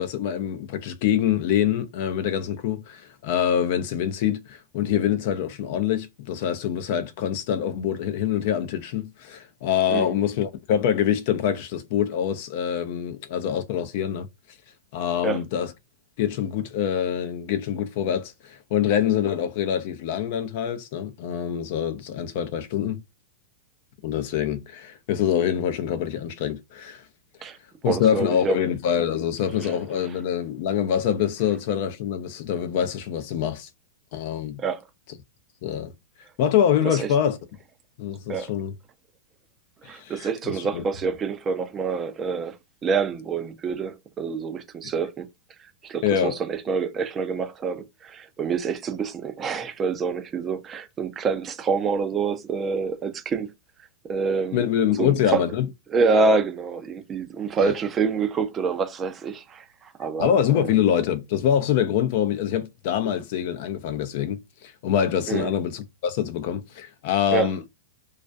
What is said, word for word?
was immer im, praktisch gegenlehnen äh, mit der ganzen Crew, äh, wenn es den Wind zieht. Und hier windet es halt auch schon ordentlich. Das heißt, du musst halt konstant auf dem Boot hin und her am Titschen äh, und musst mit dem Körpergewicht dann praktisch das Boot aus, ähm, also ausbalancieren. Ne? Ähm, ja. Das geht schon gut, äh, geht schon gut vorwärts. Und Rennen sind halt auch relativ lang dann teils, ne? ähm, so ein, zwei, drei Stunden. Und deswegen ist es auf jeden Fall schon körperlich anstrengend. Und Surfen auch auf jeden Fall. Also Surfen ist auch, wenn du lange im Wasser bist, so zwei, drei Stunden, dann bist du, da weißt du schon, was du machst. Ähm, ja. Das, äh, macht aber auf jeden Fall Spaß. Das ist, ja. schon, das ist echt so eine Sache, schön. Was ich auf jeden Fall nochmal äh, lernen wollen würde. Also so Richtung Surfen. Ich glaube, das ja. muss man echt mal, echt mal gemacht haben. Bei mir ist echt so ein bisschen, ich weiß auch nicht wieso, so ein kleines Trauma oder sowas äh, als Kind. Ähm, mit, mit dem so Ozean, ne? Ja, genau. Irgendwie so einen falschen Film geguckt oder was weiß ich. Aber, Aber super viele Leute. Das war auch so der Grund, warum ich, also ich habe damals Segeln angefangen deswegen, um halt was, einen anderen Bezug zu Wasser zu bekommen. Ähm,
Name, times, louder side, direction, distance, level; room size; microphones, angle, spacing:
voice 1, 0.0-14.3 14.9-15.7 16.2-23.0 24.0-27.0 27.8-33.7 34.1-34.6 35.6-35.9 36.4-37.4 38.0-38.7 39.8-40.3 40.7-40.8 46.0-46.4 54.5-55.7 57.6-57.8 60.2-67.7, left 9 dB, 50° left, 0.4 m, -25 dB
voice 2, 27.9-28.6 29.6-29.7 34.6-34.8 36.8-37.1 38.3-38.5 39.8-42.6 42.8-45.3 45.6-53.5 54.0-54.6 55.0-55.4 55.9-60.4 60.7-60.8 65.3-65.5 67.3-67.5, right 5 dB, 20° right, 0.4 m, -26 dB
2.3 x 2.1 x 2.5 m
supercardioid pair, 150°, 0 cm